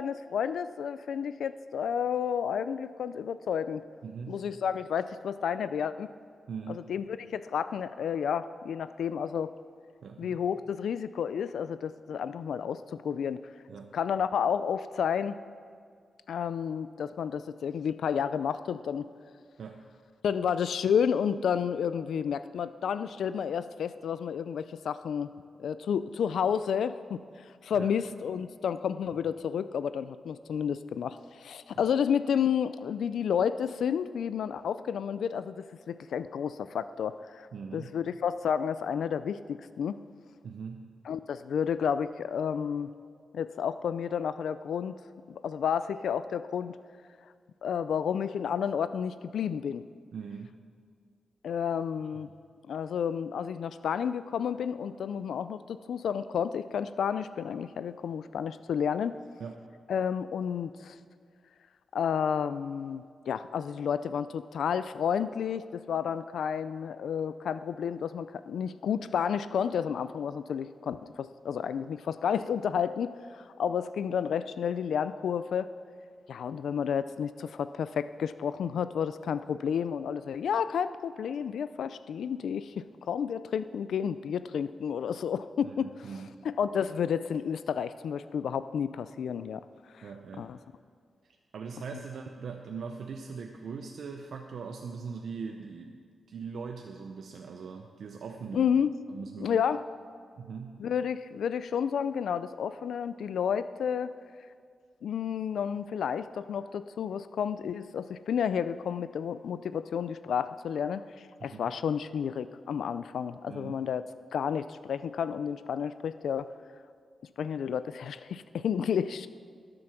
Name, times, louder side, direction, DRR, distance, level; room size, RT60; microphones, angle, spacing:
voice 1, 0.0-3.8 4.3-6.1 6.7-7.0 7.3-9.5 10.2-13.4 13.9-15.4 16.3-19.1 20.2-25.3 25.6-27.2 27.6-40.0 41.1-42.9 43.3-45.0 45.4-46.7 47.6-49.8 51.4-52.3 52.7-59.2 59.9-60.9 61.9-75.7 76.3-89.6 89.9-90.1 90.4-90.6 98.5-98.9 99.4-99.8 100.8-104.1 105.0-114.0 114.3-116.5 117.4-119.3, left 7 dB, 90° left, 13 dB, 0.4 m, -31 dB
voice 2, 4.0-4.4 6.5-6.8 10.0-10.4 13.7-13.9 19.6-19.8 27.7-27.9 37.5-37.9 40.4-40.9 50.1-50.6 59.4-59.7 85.6-86.3 90.0-90.5 91.5-96.0 96.3-98.7 99.1-99.6 100.4-100.8 111.4-111.8 113.5-113.8, right 5 dB, 65° right, 3 dB, 0.7 m, -41 dB
20.0 x 7.8 x 5.9 m, 2.1 s
wide cardioid pair, 155°, 0 cm